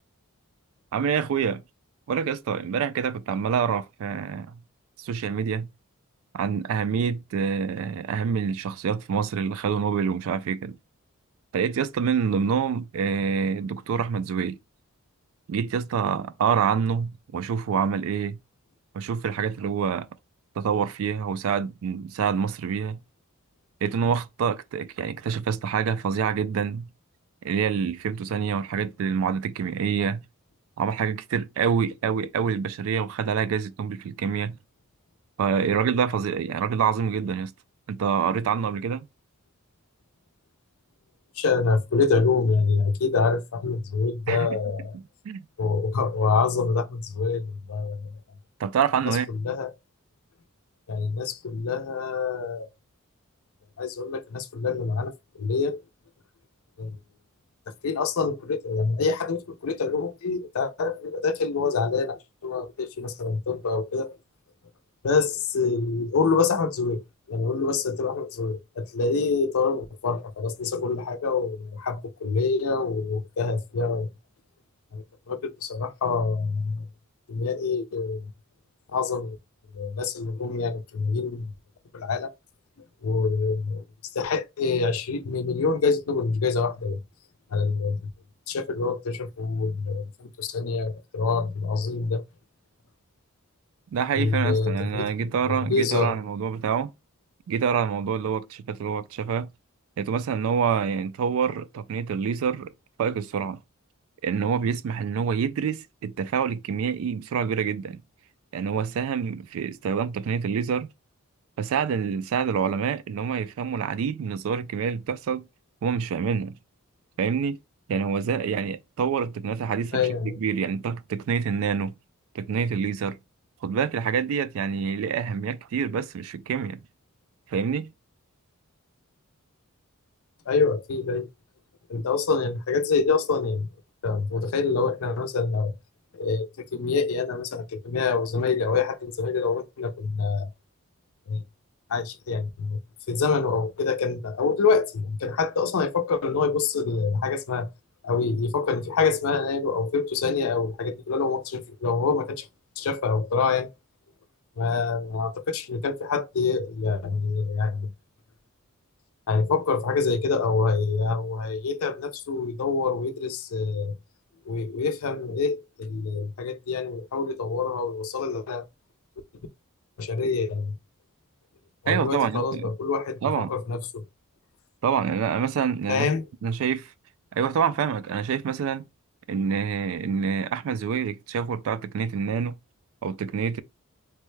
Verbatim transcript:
عامل ايه يا اخويا؟ بقولك يا اسطى، امبارح كده كنت عمال اقرا في آه، السوشيال ميديا عن اهميه آه، اهم الشخصيات في مصر اللي خدوا نوبل ومش عارف ايه كده. فلقيت يا اسطى من ضمنهم آه، الدكتور احمد زويل. جيت يا اسطى اقرا عنه واشوف هو عمل ايه، واشوف الحاجات اللي هو تطور فيها وساعد ساعد مصر بيها. لقيت ان هو اخطا يعني اكتشف يا اسطى حاجه فظيعه جدا، اللي هي الفيمتو ثانيه والحاجات المعادلات الكيميائيه. عمل حاجات كتير قوي قوي قوي للبشرية وخد عليها جائزة نوبل في الكيمياء. فالراجل ده فظيع، يعني الراجل ده عظيم جدا يا اسطى. انت قريت عنه قبل كده؟ مش أنا في كلية علوم، يعني أكيد عارف أحمد زويل ده و- وعظمة أحمد زويل. طب تعرف عنه الناس ايه؟ كلها يعني الناس كلها عايز أقول لك الناس كلها اللي معانا في الكلية داخلين أصلا كلية، يعني أي حد يدخل كلية علوم دي أنت عارف بيبقى داخل اللي هو زعلان عشان هو ما دخلش مثلا طب أو كده. بس قول له بس أحمد زويل، يعني قول له بس هتبقى أحمد زويل هتلاقيه طالع من الفرحة، خلاص نسى كل حاجة وحب الكلية واجتهد فيها. يعني الراجل بصراحة كيميائي أعظم الناس اللي هم يعني الكيميائيين في العالم، ويستحق عشرين مليون جايزة نوبل مش جايزة واحدة يعني على الاكتشاف اللي هو اكتشفه والفيمتو الثانية الاختراع العظيم ده. ده حقيقي فعلا اصلا. انا وتكليف جيت اقرا جيت اقرا عن الليزر. الموضوع بتاعه. جيت اقرا عن الموضوع اللي هو اكتشافات اللي هو اكتشفها. لقيته مثلا ان هو يعني طور تقنية الليزر فائق السرعة، ان هو بيسمح ان هو يدرس التفاعل الكيميائي بسرعة كبيرة جدا. يعني هو ساهم في استخدام تقنية الليزر، فساعد ساعد العلماء إن هم يفهموا العديد من الظواهر الكيميائية اللي بتحصل هم مش فاهمينها. فاهمني؟ يعني هو زي يعني طور التقنيات الحديثة بشكل أيوه. كبير، يعني تق- تقنية النانو، تقنية الليزر. خد بالك الحاجات ديت يعني ليها أهميات كتير بس مش في الكيمياء. فاهمني؟ أيوه أكيد أيوه. أنت أصلا يعني حاجات زي دي أصلا، يعني أنت متخيل لو إحنا مثلا لو آه، ككيميائي، أنا مثلا ككيميائي أو زمايلي أو أي حد من زمايلي لو إحنا كنا عايش يعني في زمنه او كده، كان او دلوقتي كان حد اصلا يفكر ان هو يبص لحاجه اسمها او يفكر ان في حاجه اسمها نانو او فيمتو ثانيه او الحاجات دي كلها، لو هو اكتشف- لو هو ما كانش اكتشافها او اختراعها يعني. ما, ما اعتقدش ان كان في حد يعني يعني هيفكر في حاجه زي كده، او هي او هيتعب نفسه ويدور ويدرس آه، وي- ويفهم ايه الحاجات دي يعني، ويحاول يطورها ويوصلها للبشريه يعني. هو أيوه دلوقتي طبعا يا خلاص بقى اسطى. كل واحد طبعا. بيفكر في نفسه. طبعا يعني انا مثلا يعني مثلا فاهم. انا شايف. ايوه طبعا فاهمك. انا شايف مثلا ان ان احمد زويل اكتشافه بتاع تقنيه النانو او تقنيه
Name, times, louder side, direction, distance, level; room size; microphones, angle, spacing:
voice 1, 0.9-1.6 2.1-4.6 5.0-5.7 6.3-10.8 11.5-14.6 15.5-18.4 18.9-20.1 20.6-23.0 23.8-26.9 27.4-30.2 30.8-34.6 35.4-37.5 37.9-39.0 44.3-44.6 44.9-45.5 48.6-49.3 93.9-96.9 97.5-99.5 100.0-102.7 103.0-103.6 104.2-108.0 108.5-110.9 111.6-115.4 115.8-116.6 117.2-117.6 117.9-121.9 122.3-123.2 123.6-126.8 127.5-127.9 171.9-172.7 173.2-173.5 174.8-176.1 176.4-176.9 177.3-178.9 179.3-182.6 183.0-183.6, right 7 dB, 65° right, 0.3 m, -26 dB
voice 2, 41.4-44.9 45.6-48.2 49.1-49.2 49.4-49.7 50.9-52.7 53.8-55.8 56.8-57.0 57.8-64.1 65.0-67.0 67.3-74.1 74.9-76.9 77.3-78.3 78.9-79.4 79.7-81.5 81.9-82.3 83.0-83.8 84.1-87.0 87.5-88.1 88.5-92.2 94.2-95.1 95.5-96.2 119.9-120.4 130.5-131.3 131.9-133.7 134.0-135.7 136.1-140.5 141.3-141.4 141.9-142.8 143.1-147.7 148.0-152.5 152.8-153.7 154.6-157.9 159.3-164.0 164.5-168.6 170.0-170.8 171.8-174.0 175.9-176.2, left 4 dB, 70° left, 0.5 m, -26 dB
3.5 x 2.1 x 3.1 m
head